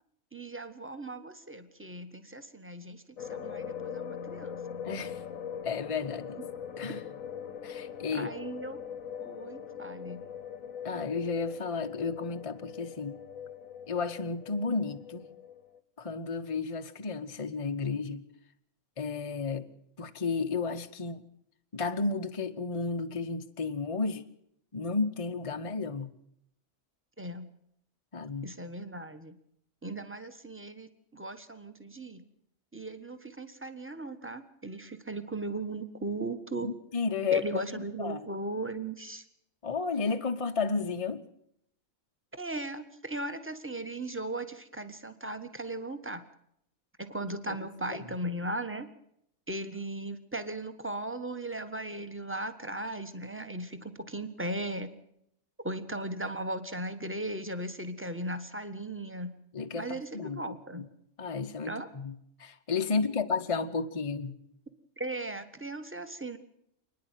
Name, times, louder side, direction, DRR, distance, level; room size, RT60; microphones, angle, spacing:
voice 1, 0.3-4.5 8.1-8.8 9.2-10.2 27.2-27.5 28.4-29.4 29.8-32.2 32.7-36.7 37.3-39.2 42.3-46.2 47.0-48.9 49.5-54.9 55.6-59.3 59.7-60.8 61.6-61.9 65.0-66.4, right 2 dB, 10° right, 9 dB, 1.3 m, -37 dB
sound 1, 3.2-15.8, left 8 dB, 70° left, 1.4 m, -41 dB
voice 2, 4.8-5.2 5.6-6.4 6.8-7.1 7.6-8.3 10.8-13.2 13.9-15.3 16.0-18.2 19.0-19.7 20.0-21.2 21.7-24.2 24.7-26.1 28.1-28.5 36.6-37.7 38.0-38.3 39.6-41.2 47.2-48.0 59.5-60.9 61.2-64.4, left 4 dB, 25° left, 6 dB, 0.9 m, -33 dB
28.0 x 10.5 x 9.2 m, 0.74 s
omnidirectional pair, 1.5 m